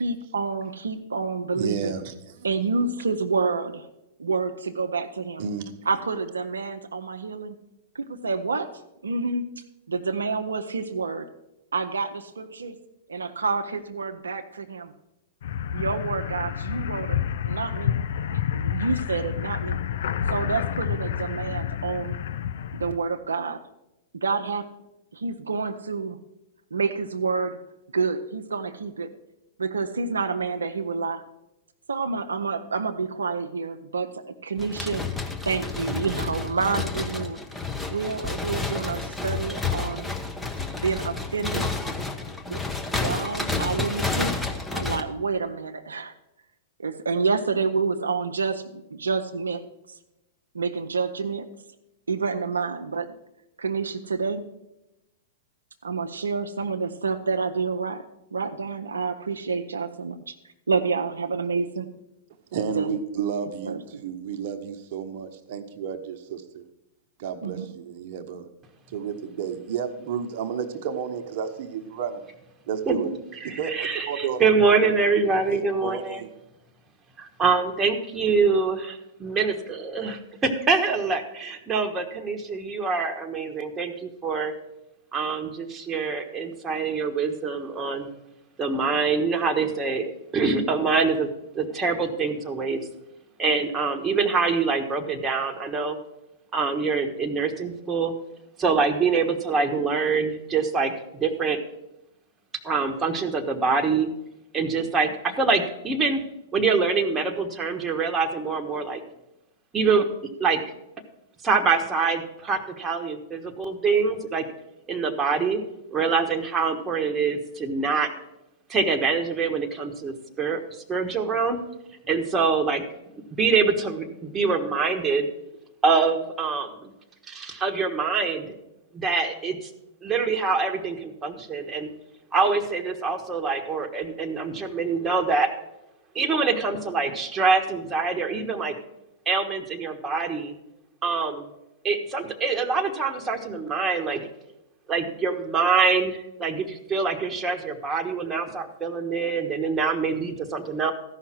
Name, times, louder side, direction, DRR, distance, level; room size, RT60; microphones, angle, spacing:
voice 1, 0.0-1.9 2.4-3.9 4.2-5.5 5.9-7.6 7.9-9.5 9.9-11.3 11.7-12.8 13.1-14.9 15.7-17.2 17.4-18.0 18.3-19.8 20.3-22.2 22.8-23.6 24.1-24.6 25.1-26.2 26.7-27.6 27.9-29.1 29.6-31.2 31.9-35.0 35.4-37.4 37.9-40.1 40.8-41.7 42.5-42.6 43.0-44.3 44.7-46.1 46.8-49.6 49.9-50.0 50.5-51.5 52.1-53.1 53.6-54.4 55.8-58.0 58.3-60.4 60.7-61.9 62.7-62.9 63.7-64.0 67.4-67.7, right 4 dB, 90° right, 6 dB, 0.6 m, -28 dB
voice 2, 1.6-2.3 5.4-5.6 62.5-66.6 67.2-68.5 68.9-72.2 72.7-73.1 73.4-74.5 75.5-76.3, right 7 dB, 55° right, 7 dB, 1.1 m, -31 dB
sound 1, 15.4-23.0, left 9 dB, 65° left, 0.5 m, -29 dB
sound 2, 34.6-45.0, left 4 dB, 10° left, 1.0 m, -30 dB
voice 3, 73.4-76.2 77.2-84.5 85.1-88.1 88.6-91.3 91.5-92.8 93.4-96.0 96.5-98.1 98.6-101.6 102.6-104.1 104.5-106.2 106.5-109.0 109.7-110.1 110.4-110.6 111.4-114.5 114.9-115.6 115.9-118.1 118.7-121.6 122.1-122.8 123.3-125.3 125.8-126.9 127.3-128.6 128.9-129.7 130.0-131.9 132.3-135.5 136.1-138.8 139.3-140.5 141.0-141.4 141.8-144.3 144.9-150.9, right 4 dB, 20° right, 4 dB, 1.3 m, -25 dB
14.0 x 5.7 x 6.1 m, 0.92 s
hypercardioid pair, 110°, 0 cm